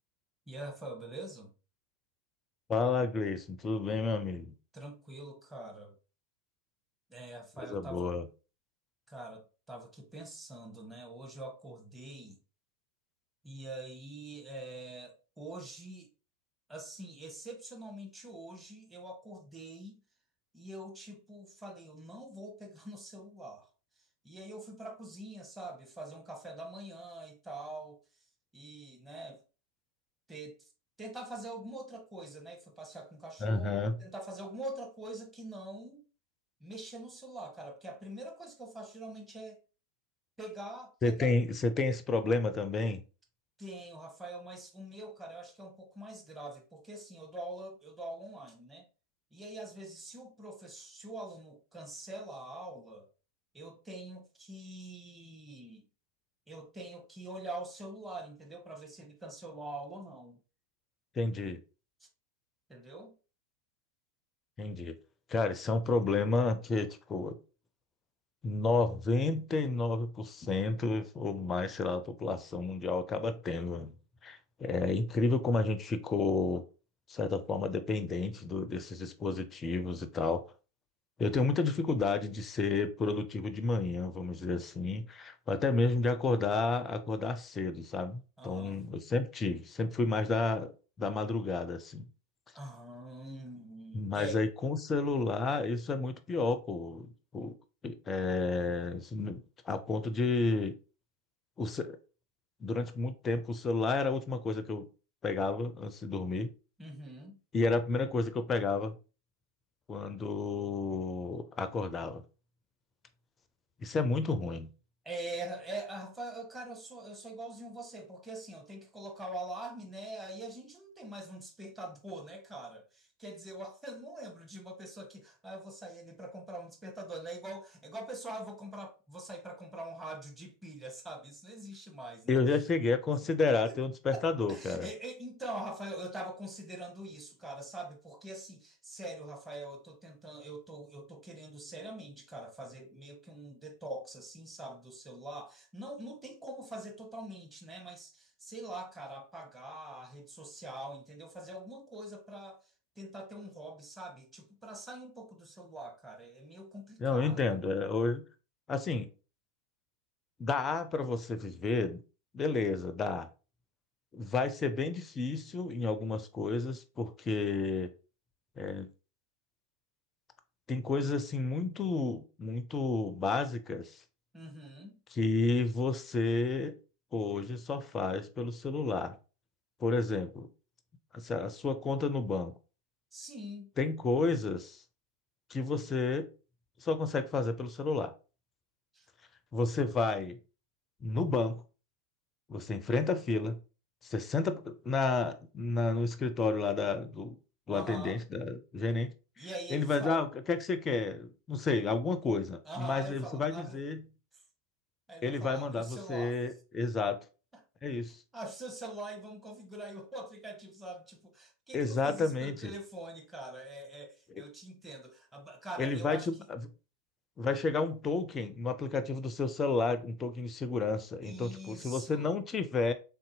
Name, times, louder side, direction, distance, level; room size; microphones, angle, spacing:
voice 1, 0.5-1.5 4.7-5.9 7.1-8.1 9.1-12.4 13.4-16.1 16.7-20.0 20.5-23.7 24.2-28.0 28.5-29.4 30.3-30.7 31.0-36.0 36.6-39.6 40.4-41.3 43.6-48.9 49.3-53.1 53.5-55.9 56.5-60.4 62.7-63.2 88.4-88.8 92.5-94.4 106.8-107.4 115.0-132.4 133.7-133.8 134.1-134.2 134.5-152.6 153.0-157.7 174.3-175.0 183.1-183.7 188.9-189.1 197.7-198.2 199.4-200.2 202.6-203.8 205.1-206.4 208.3-216.3 221.2-222.3, right 1 dB, 10° right, 0.9 m, -44 dB
voice 2, 2.7-4.5 7.7-8.2 33.4-34.0 41.0-43.0 61.2-61.6 64.6-64.9 65.3-67.4 68.4-74.0 74.2-76.6 77.1-80.4 81.2-92.1 93.9-97.6 97.8-100.8 101.6-102.0 102.6-104.9 105.2-106.5 107.5-109.0 109.9-112.2 113.8-114.7 132.3-134.9 157.0-158.3 158.7-159.1 160.4-162.0 162.3-163.3 164.1-167.9 168.6-168.9 170.7-174.0 175.1-176.8 177.1-179.2 179.8-180.5 181.1-182.5 183.8-184.8 185.5-186.3 186.8-188.1 189.5-190.4 191.0-191.6 192.5-193.6 194.0-197.4 197.7-199.1 199.4-204.0 205.2-207.2 207.8-208.2 211.7-212.5 215.8-216.6 217.4-222.9, left 3 dB, 20° left, 0.4 m, -31 dB
3.6 x 2.6 x 2.6 m
figure-of-eight pair, 90°, 0 cm